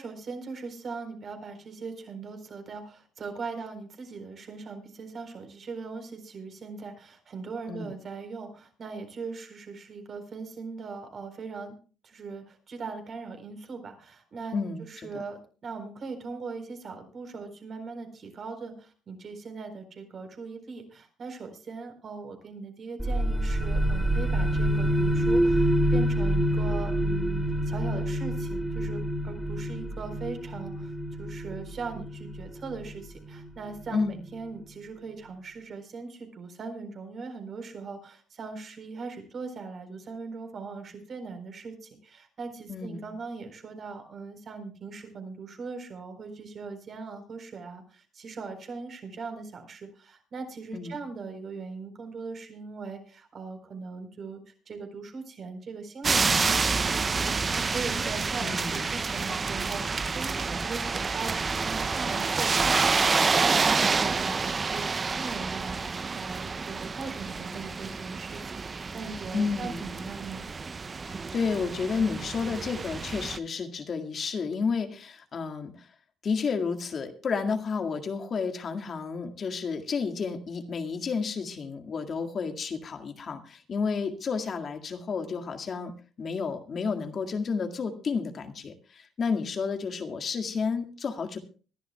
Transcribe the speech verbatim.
首先就是希望你不要把这些全都责掉责怪到你自己的身上，毕竟像手机这个东西，其实现在很多人都有嗯。在用，那也确确实实是一个分心的，呃，非常就是巨大的干扰因素吧。那就嗯，是的。是那我们可以通过一些小的步骤去慢慢地提高的你这现在的这个注意力。那首先，呃，我给你的第一个建议是，嗯，可以把这个读书变成一个，嗯，小小的事情，就是而不是一个非常就是需要你去决策的事情。那像每嗯。天你其实可以尝试着先去读三分钟，因为很多时候像是一开始坐下来读三分钟往往是最难的事情。那其次你刚嗯。刚也说到，嗯，像你平时可能读书的时候会去洗手间啊、喝水啊、洗手啊、吃零食这样的小事。那其实这嗯。样的一个原因更多的是因为，呃，可能就这个读书前这个心理所以在在你读书前的时候，身体可能会得到一定的放松。嗯。对，我觉得你说的这个确实是值得一试。因为，呃，的确如此，不然的话我就会常常就是这一件一每一件事情我都会去跑一趟。因为坐下来之后就好像没有没有能够真正地坐定的感觉。那你说的就是我事先做好准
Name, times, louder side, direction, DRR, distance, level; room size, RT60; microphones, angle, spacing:
voice 1, 0.0-11.7 12.0-54.4 54.7-65.9 66.1-68.5 68.9-70.5, right 4 dB, 50° right, 6 dB, 4.2 m, -40 dB
voice 2, 14.5-14.8 33.9-34.2 42.7-43.1 50.7-51.0 58.4-58.9 69.3-69.9 71.1-75.9 76.2-85.9 86.2-91.4, left 5 dB, 50° left, 6 dB, 1.9 m, -31 dB
sound 1, 23.0-34.4, right 1 dB, ahead, 2.0 m, -27 dB
sound 2, 56.0-73.4, right 4 dB, 35° right, 0.6 m, -28 dB
25.0 x 12.0 x 2.3 m, 0.38 s
supercardioid pair, 80°, 0 cm